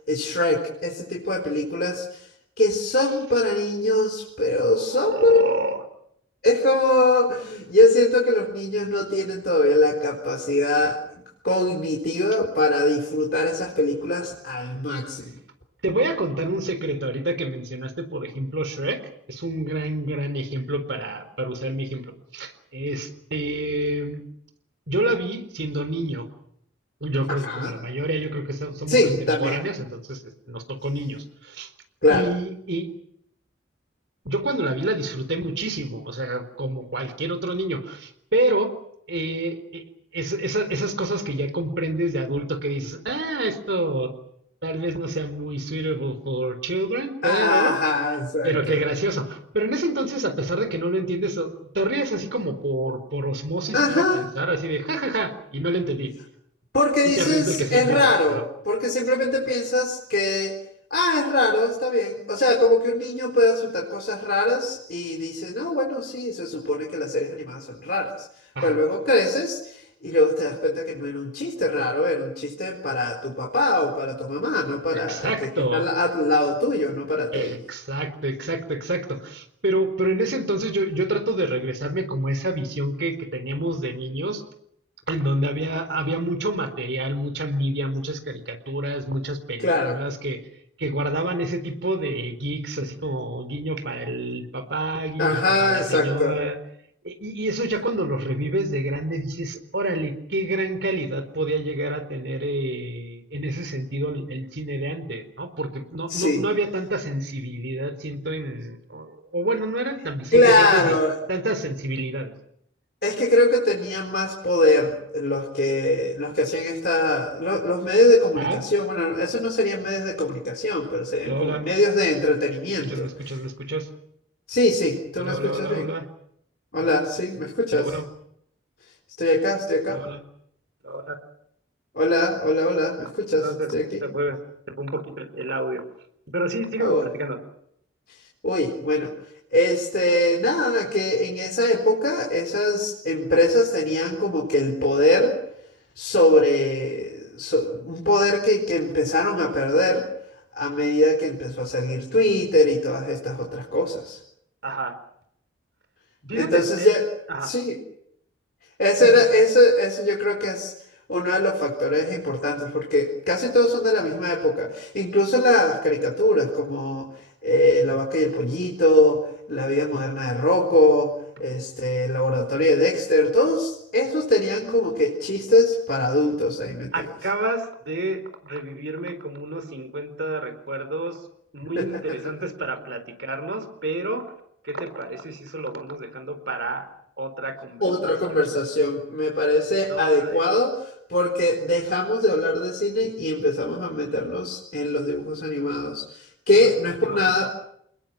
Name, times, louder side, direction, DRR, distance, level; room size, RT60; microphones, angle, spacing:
voice 1, 0.0-2.3 2.6-5.5 6.4-11.0 11.4-15.4 27.3-27.7 28.9-29.6 32.0-32.3 47.2-48.8 53.7-54.2 56.7-60.6 60.9-68.1 68.6-75.3 75.7-77.5 89.6-90.0 95.2-96.4 106.1-106.4 110.3-111.2 113.0-123.1 124.5-125.8 126.7-127.9 129.2-130.0 131.9-134.0 136.8-137.0 138.4-139.1 139.5-145.4 146.0-150.1 150.6-154.2 156.3-157.0 157.4-157.8 158.8-160.7 161.1-167.1 167.4-169.2 169.5-171.1 171.4-176.9 181.8-182.2 187.8-197.5, left 1 dB, 55° left, 0 dB, 4.1 m, -22 dB
voice 2, 4.9-5.8 15.8-19.0 19.3-22.0 22.3-24.2 24.9-26.3 27.0-30.2 30.5-31.7 32.1-32.9 34.2-38.7 39.1-39.8 40.1-44.1 44.6-47.8 48.4-56.1 57.2-58.4 68.5-68.8 74.9-75.9 77.3-84.4 85.1-90.4 90.8-96.6 97.0-111.0 111.3-112.3 118.4-118.6 121.3-121.6 122.9-123.9 125.2-126.1 127.7-128.0 129.9-130.2 130.8-131.2 133.4-133.7 134.0-134.4 134.8-135.8 136.3-137.4 154.6-154.9 156.3-156.9 157.3-157.5 159.0-159.2 176.9-181.2 181.5-184.2 184.6-186.9 187.2-187.9 188.3-188.5 189.9-190.4 196.6-197.5, right 1 dB, 75° right, 10 dB, 4.2 m, -28 dB
29.0 x 20.5 x 7.5 m, 0.72 s
head